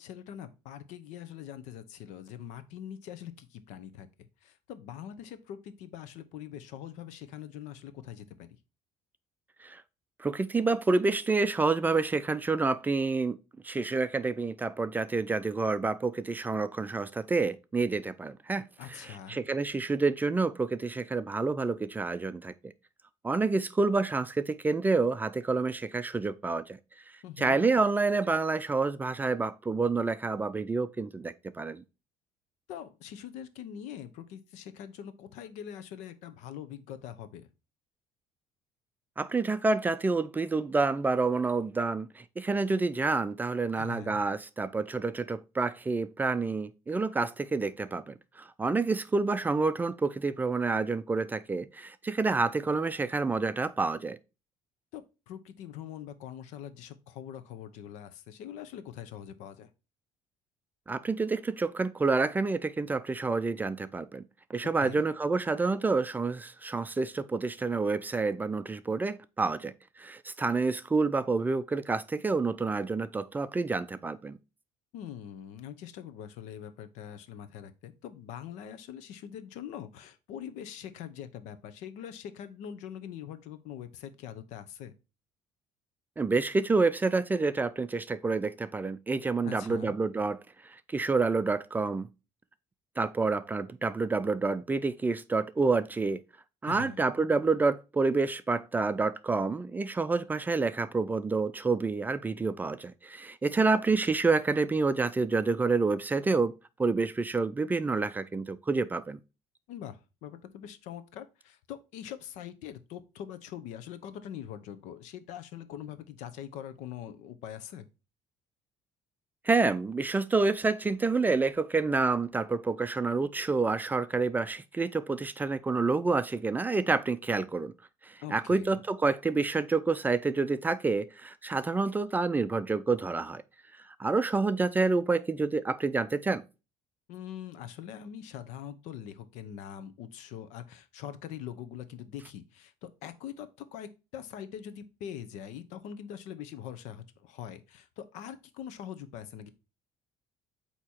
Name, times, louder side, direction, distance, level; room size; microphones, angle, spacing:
voice 1, 0.0-4.1 4.4-8.5 18.8-19.4 27.2-27.6 32.7-37.5 43.7-44.2 54.9-59.7 64.8-65.0 74.9-84.9 89.4-89.9 96.7-97.0 109.7-117.9 128.2-128.8 137.1-149.5, left 10 dB, 80° left, 0.8 m, -43 dB
voice 2, 10.2-13.4 13.6-22.7 23.2-26.8 27.4-31.8 39.2-54.2 60.9-64.2 64.5-74.4 86.2-92.1 93.0-96.2 96.6-106.5 106.8-109.2 119.4-127.7 128.0-133.4 133.9-136.4, right 3 dB, 15° right, 0.3 m, -28 dB
8.3 x 2.9 x 4.3 m
cardioid pair, 135°, 12 cm